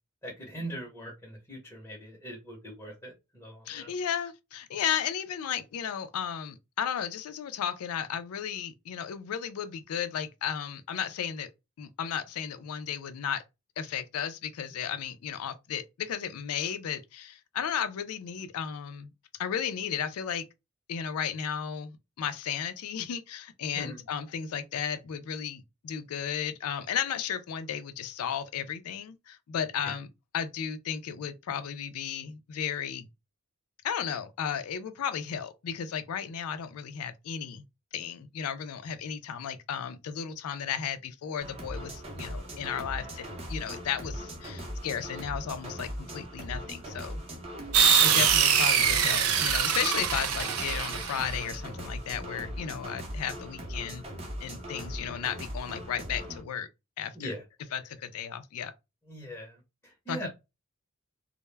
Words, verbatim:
that could hinder work in the future, maybe it would be worth it in the long run. Yeah. Yeah, and even, like, you know, um, I don't know, just as we're talking, I I really you know, it really would be good, like, um, I'm not saying that m I'm not saying that one day would not affect us because, eh, I mean, you know, off the because it may, but I don't know, I really need, um I really need it. I feel like, you know, right now, my sanity and, Mhm. um, things like that would really do good, um, and I'm not sure if one day would just solve everything, but, Yeah. um, I do think it would probably be very I don't know, uh, it would probably help because, like, right now, I don't really have anything, you know, I really don't have any time, like, um, the little time that I had before the boy was, you know, in our lives that you know, that was scarce, and now it's almost, like, completely nothing, so it definitely probably would help, you know, especially if I, like, did it on a Friday or something like that where, you know, I'd have the weekend and things, you know, not be going, like, right back to work after Yeah. if I took a day off, yeah. Yeah. I Yeah.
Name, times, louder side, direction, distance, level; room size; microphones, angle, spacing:
voice 1, 0.2-3.9 23.7-24.0 29.8-29.9 47.9-48.2 57.1-57.4 59.1-60.3, right 1 dB, 10° left, 0.8 m, -41 dB
voice 2, 3.7-11.5 11.8-13.4 13.8-19.1 19.4-20.4 20.9-30.1 30.3-33.1 33.8-37.6 37.9-47.2 48.0-54.0 54.4-56.7 57.0-57.4 57.7-58.7 60.1-60.3, left 8 dB, 75° left, 0.4 m, -34 dB
sound 1, 41.4-56.4, equal, 30° right, 0.7 m, -39 dB
sound 2, 47.7-51.4, right 7 dB, 70° right, 0.4 m, -24 dB
2.2 x 2.0 x 3.1 m
head